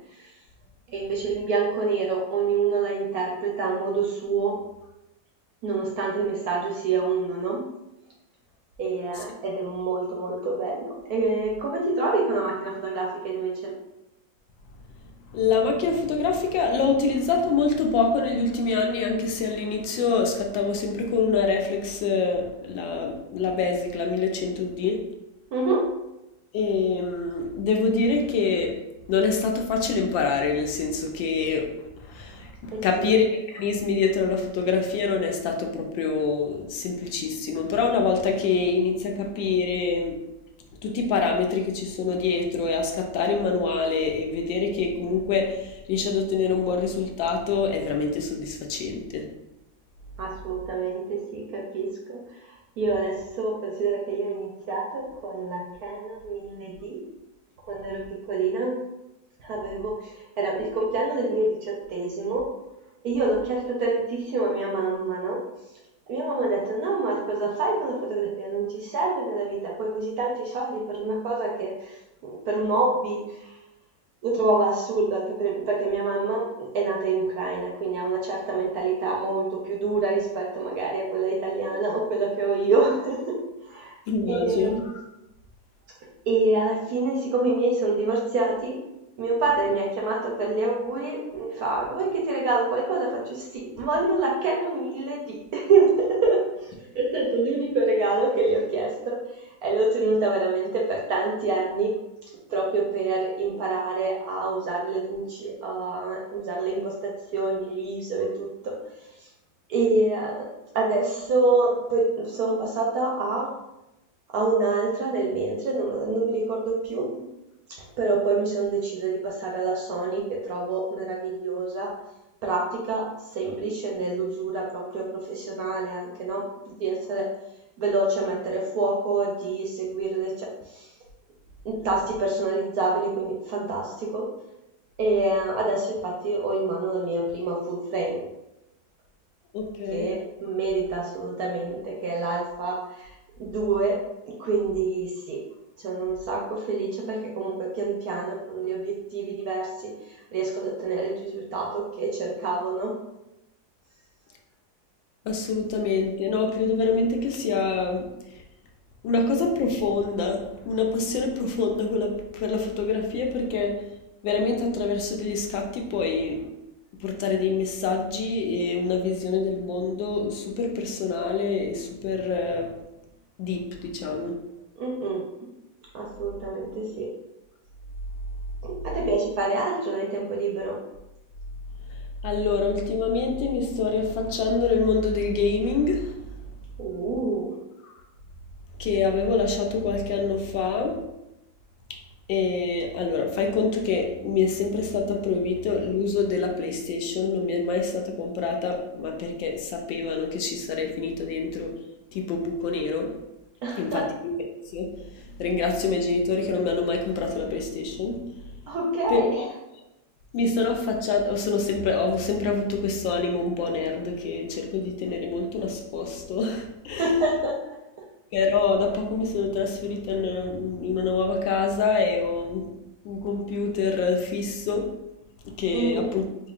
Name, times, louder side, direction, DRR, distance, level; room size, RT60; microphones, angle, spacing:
voice 1, 0.9-4.5 5.6-7.6 8.8-13.7 25.5-25.8 32.7-33.1 50.2-57.0 57.7-58.7 59.4-62.4 63.0-65.4 66.1-73.5 74.2-83.4 83.6-84.0 84.3-84.7 86.3-88.8 89.2-96.7 96.9-101.9 102.5-108.7 109.2-109.3 109.7-110.5 110.7-113.5 114.3-117.1 118.0-121.9 122.4-123.1 123.3-127.2 127.8-130.9 131.6-134.3 135.0-138.2 139.9-143.1 143.4-144.0 144.4-145.4 145.8-153.0 174.8-175.2 175.9-177.1 178.6-180.8 186.8-187.5 203.6-204.0 208.7-209.4 217.0-217.6 225.7-226.1, right 3 dB, 70° right, -2 dB, 1.0 m, -26 dB
voice 2, 15.3-25.0 26.5-28.7 29.1-31.7 32.0-33.2 33.5-40.1 40.8-49.2 84.1-84.8 139.5-140.1 155.2-158.0 159.0-163.7 164.2-166.4 167.0-172.7 173.4-174.3 181.9-182.0 182.2-186.2 187.8-187.9 188.8-191.0 192.3-201.7 202.1-203.1 203.8-204.3 204.7-208.2 209.1-209.5 210.3-217.1 218.3-222.7 223.0-224.9 225.4-226.2, left 4 dB, 80° left, 2 dB, 1.3 m, -25 dB
4.3 x 2.8 x 2.4 m, 0.90 s
omnidirectional pair, 2.0 m